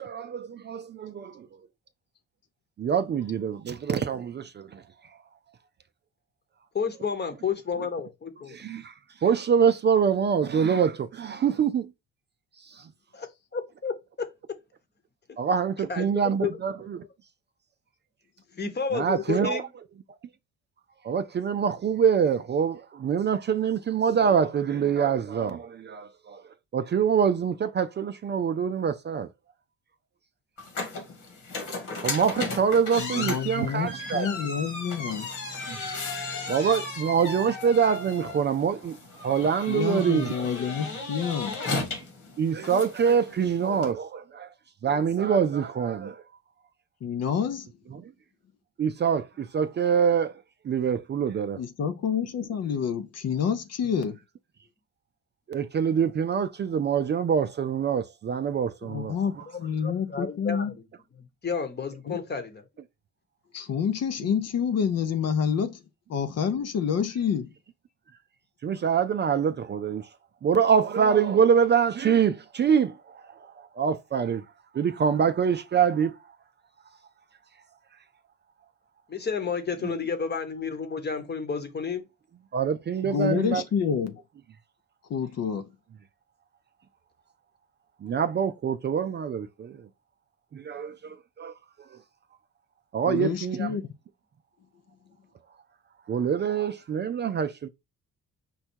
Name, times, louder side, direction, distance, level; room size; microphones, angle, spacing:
voice 1, 0.0-1.5 2.8-4.8 6.9-7.0 7.7-7.8 8.5-8.9 9.2-11.9 12.6-12.9 15.4-17.0 18.9-19.7 21.0-26.4 26.7-29.3 32.0-34.5 35.6-35.8 36.2-40.5 42.4-44.5 44.8-46.2 47.9-48.1 48.8-51.6 54.0-54.1 55.5-59.5 68.6-70.1 70.4-74.5 74.7-76.2 79.8-80.0 82.5-83.6 88.0-89.9 90.5-91.5 91.9-92.0 92.9-93.8 96.1-97.7, right 7 dB, 35° right, 0.4 m, -25 dB
voice 2, 6.7-8.5 13.1-13.3 13.5-14.3 15.9-16.5 18.6-19.6 59.8-60.8 61.4-62.6 79.1-82.0, left 5 dB, 30° left, 1.1 m, -31 dB
sound 1, 30.6-43.9, left 3 dB, 75° left, 1.8 m, -35 dB
voice 3, 33.0-35.3 36.4-36.5 39.7-41.6 47.0-47.7 51.6-54.2 58.8-59.3 59.6-60.7 62.1-62.2 63.5-65.8 66.1-67.5 83.0-84.2 85.1-85.7 93.0-93.9, left 7 dB, 55° left, 0.6 m, -28 dB
5.4 x 2.2 x 4.4 m
cardioid pair, 80°, 32 cm